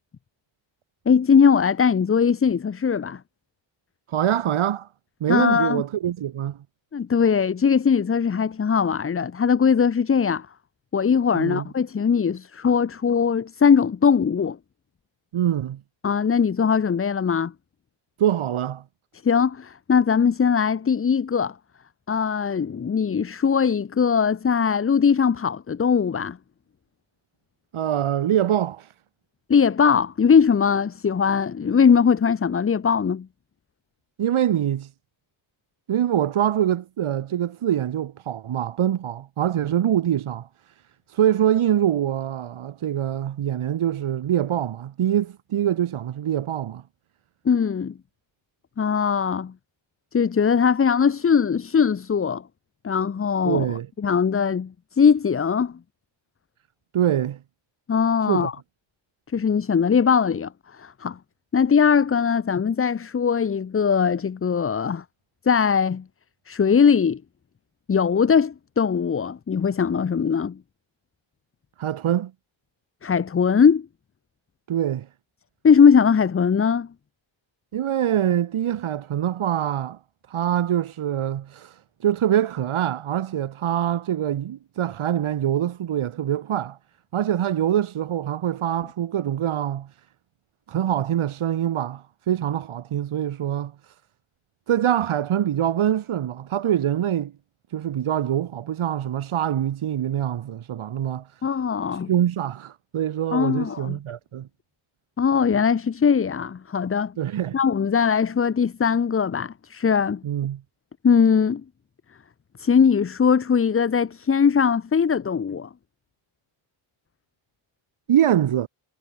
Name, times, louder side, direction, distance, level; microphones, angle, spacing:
voice 1, 1.1-3.2 5.3-5.8 6.9-10.5 10.9-14.6 16.0-17.5 19.2-21.6 22.1-26.4 29.5-33.3 47.4-48.0 48.8-49.5 50.1-52.4 52.8-55.8 57.9-58.5 59.3-61.2 61.5-65.0 65.4-66.0 66.5-67.2 67.9-70.6 73.0-73.9 75.6-76.9 101.4-102.1 103.3-104.0 105.2-107.1 107.5-110.2 111.0-111.6 112.6-115.7, left 6 dB, 30° left, 0.7 m, -20 dB
voice 2, 4.1-4.9 5.2-6.6 11.3-11.7 15.3-15.8 18.2-18.8 27.7-28.9 34.2-34.9 35.9-40.7 41.1-46.8 53.5-53.9 56.9-57.4 58.3-58.5 71.8-72.3 74.7-75.1 77.7-80.0 80.3-86.8 87.1-89.9 90.7-93.9 94.7-97.3 97.7-101.3 101.9-104.5 107.2-107.6 110.2-110.6 118.1-118.7, right 10 dB, 85° right, 2.2 m, -24 dB
wide cardioid pair, 135°, 48 cm